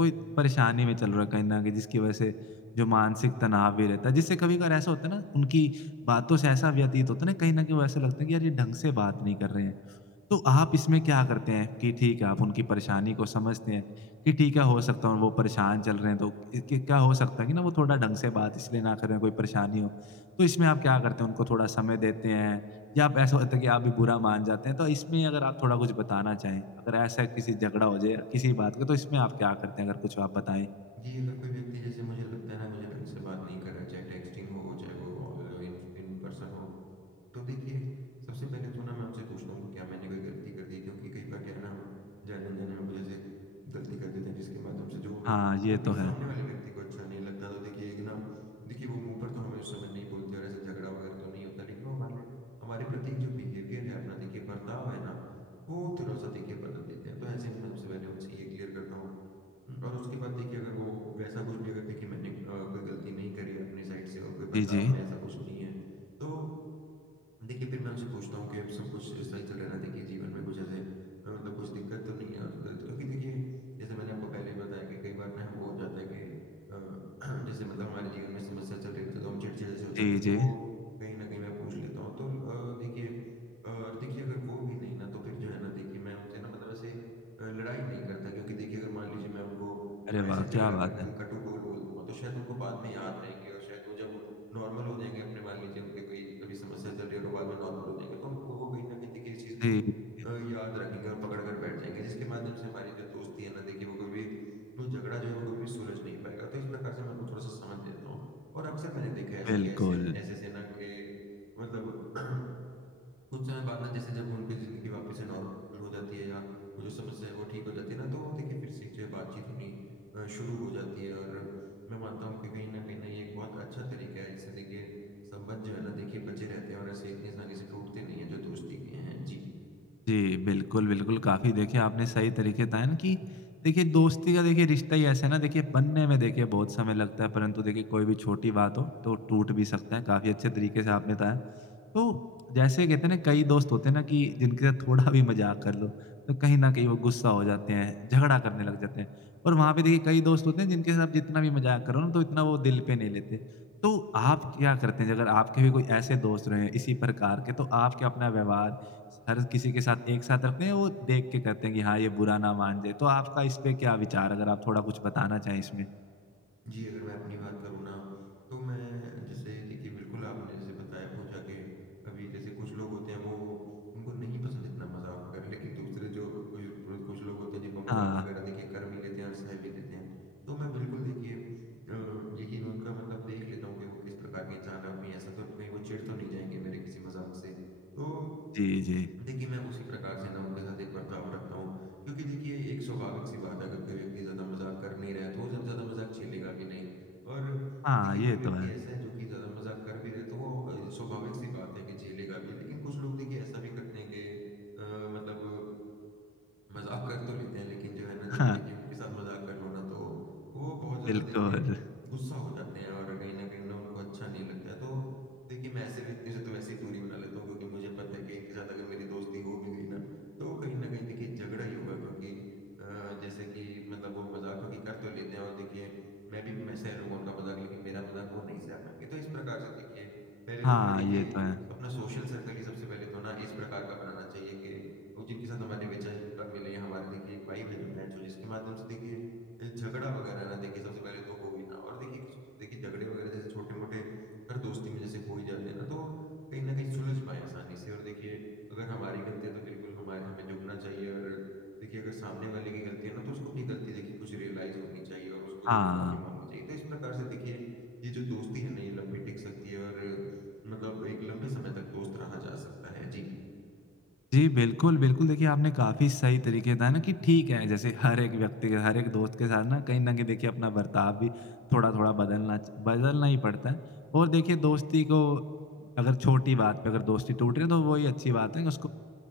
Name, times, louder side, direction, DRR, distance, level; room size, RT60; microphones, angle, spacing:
voice 1, 0.0-2.3 2.7-9.7 10.3-13.8 14.3-19.9 20.4-22.6 22.9-30.7 45.3-46.1 64.5-64.9 80.0-80.5 90.1-90.9 99.6-99.8 109.5-110.2 130.1-133.2 133.6-141.4 141.9-142.2 142.5-145.9 146.3-149.1 149.4-153.4 153.8-158.8 159.3-165.9 177.9-178.2 188.6-189.1 197.8-198.7 208.3-208.6 211.1-211.8 230.6-231.6 255.7-256.2 264.3-271.3 271.7-273.8 274.1-275.4 276.0-278.9, left 4 dB, 75° left, 15 dB, 0.6 m, -26 dB
voice 2, 31.0-36.7 37.3-37.9 38.3-41.9 42.2-43.2 43.6-45.2 45.6-48.2 48.6-52.3 52.6-55.2 55.7-59.1 59.7-65.8 66.2-66.5 67.4-70.9 71.2-73.4 73.8-76.3 76.7-80.6 81.0-83.2 83.6-87.0 87.4-89.8 90.1-94.2 94.5-99.8 100.2-104.3 104.7-108.2 108.5-111.1 111.5-112.4 113.3-116.4 116.8-119.7 120.1-121.5 121.9-124.9 125.3-129.4 166.6-168.1 168.5-171.7 172.0-173.6 173.9-180.1 180.5-181.4 181.8-187.6 188.0-188.3 189.2-191.7 192.1-196.9 197.2-197.6 198.0-204.4 204.8-205.6 206.7-210.1 210.5-211.6 212.0-215.1 215.4-220.0 220.4-222.4 222.8-225.9 226.3-230.1 230.5-231.3 231.8-234.8 235.1-239.2 239.6-244.1 244.5-246.1 246.5-248.4 248.7-251.4 251.8-257.6 258.0-260.2 260.6-263.2, equal, 75° right, 1 dB, 4.5 m, -39 dB
24.0 x 19.5 x 6.7 m, 2.4 s
head